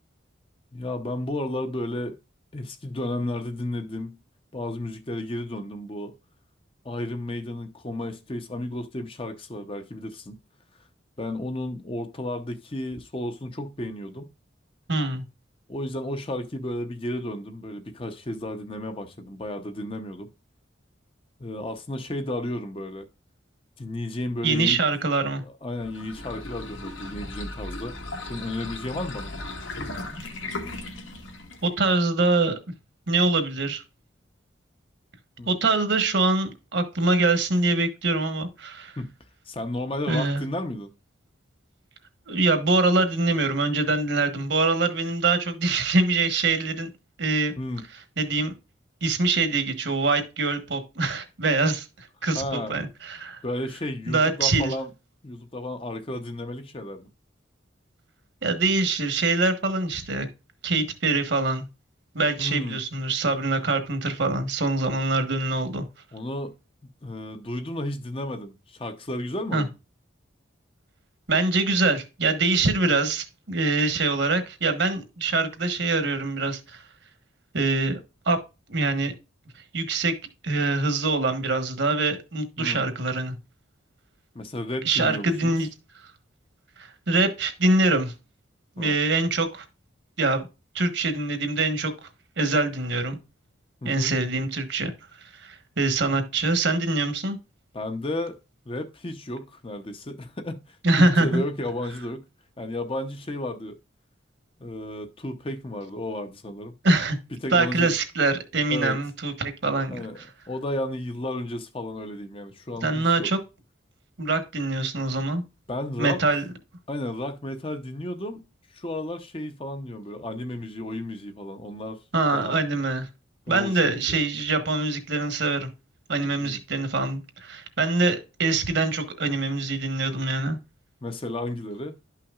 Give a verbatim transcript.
Ya ben bu aralar böyle eski dönemlerde dinlediğim bazı müziklere geri döndüm. Bu Iron Maiden'ın Como Estáis Amigos diye bir şarkısı var, belki bilirsin. Ben onun ortalardaki solosunu çok beğeniyordum. Hmm. O yüzden o şarkıyı böyle bir geri döndüm. Böyle birkaç kez daha dinlemeye başladım. Bayağı da dinlemiyordum. Ee, aslında şey de arıyorum böyle. Dinleyeceğim böyle Yeni yeni, şarkılar mı? aynen yeni şarkılar da böyle dinleyebileceğim tarzda. Senin önerebileceğin var mı bana? O tarzda ne olabilir? Hı. O tarzda şu an aklıma gelsin diye bekliyorum ama Sen normalde rock e, dinler miydin? ya bu aralar dinlemiyorum. Önceden dinlerdim. Bu aralar benim daha çok dinlemeyecek şeylerin e, Hı. ne diyeyim ismi şey diye geçiyor. White girl pop. Beyaz kız pop. Ha. Yani. Böyle şey Daha YouTube'da chill. falan YouTube'da falan arkada dinlemelik şeyler mi? Ya değişir. Şeyler falan işte. Katy Perry falan. Belki şey Hmm. biliyorsundur. Sabrina Carpenter falan. Son zamanlarda ünlü oldu. Onu e, duydum da hiç dinlemedim. Şarkıları güzel mi Heh. onun? Bence güzel. Ya değişir biraz e, şey olarak. Ya ben şarkıda şey arıyorum biraz. E, up yani yüksek e, hızlı olan biraz daha ve mutlu Hmm. şarkıların. Mesela rap dinliyor Şarkı dinle musunuz? rap dinlerim. E, Ha. en çok ya Türkçe dinlediğimde en çok Ezel dinliyorum. Hı En hı. sevdiğim Türkçe e, sanatçı. Sen dinliyor musun? Bende rap hiç yok neredeyse. Türkçe de yok, yabancı da yok. Yani yabancı şey vardı. E, Tupac mi vardı? O vardı sanırım. Bir tek Daha onu din- klasikler Eminem, Evet. Tupac falan gibi. Aynen. O da yani yıllar öncesi falan, öyle diyeyim yani. Şu an Sen hiç daha yok. çok rock dinliyorsun o zaman. Ben rock, Metal. aynen rock metal dinliyordum. Şu aralar şey falan diyorum, böyle anime müziği, oyun müziği falan. Onlar Ha, daha anime. daha Ben hoşuma de gidiyor. şey Japon müziklerini severim. Anime müziklerini falan. Ben de eskiden çok anime müziği dinliyordum yani. Mesela hangileri?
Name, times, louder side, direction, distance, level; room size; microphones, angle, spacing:
voice 1, 0.7-2.2 2.5-4.2 4.5-6.2 6.8-10.4 11.2-14.3 15.7-20.3 21.4-23.1 23.8-24.8 25.4-27.9 28.3-29.3 35.4-35.6 39.0-39.1 39.5-40.9 47.6-47.9 52.3-52.7 53.4-54.9 55.2-57.1 62.4-62.8 66.1-66.5 67.0-69.7 72.6-72.8 82.6-82.9 84.3-85.6 88.8-89.0 93.8-94.2 97.7-98.4 98.7-102.2 102.6-103.8 104.6-106.7 107.4-107.9 108.7-109.0 109.9-113.3 115.7-116.2 116.9-122.0 122.3-122.6 123.5-124.0 126.4-126.6 131.0-132.0, left 1 dB, 30° left, 0.7 m, -33 dB
voice 2, 14.9-15.2 24.4-25.4 31.6-32.6 33.1-33.8 35.5-38.9 40.1-40.5 42.3-46.9 47.2-47.5 48.2-48.5 49.0-53.4 54.1-54.7 58.4-60.3 60.6-61.7 62.1-65.8 69.5-69.6 71.3-76.8 77.5-78.0 78.3-78.4 78.7-79.1 79.7-80.1 80.4-83.4 84.8-85.7 86.8-88.1 88.8-89.6 90.2-90.5 90.7-92.1 92.4-93.2 93.8-94.9 95.4-97.4 100.8-101.4 106.8-107.2 107.5-110.0 112.8-113.4 114.2-115.4 116.0-116.4 122.1-123.1 123.5-125.7 126.1-130.6, right 3 dB, 65° right, 1.2 m, -24 dB
sound 1, 25.7-31.8, left 2 dB, 80° left, 1.6 m, -37 dB
11.5 x 5.8 x 2.4 m
head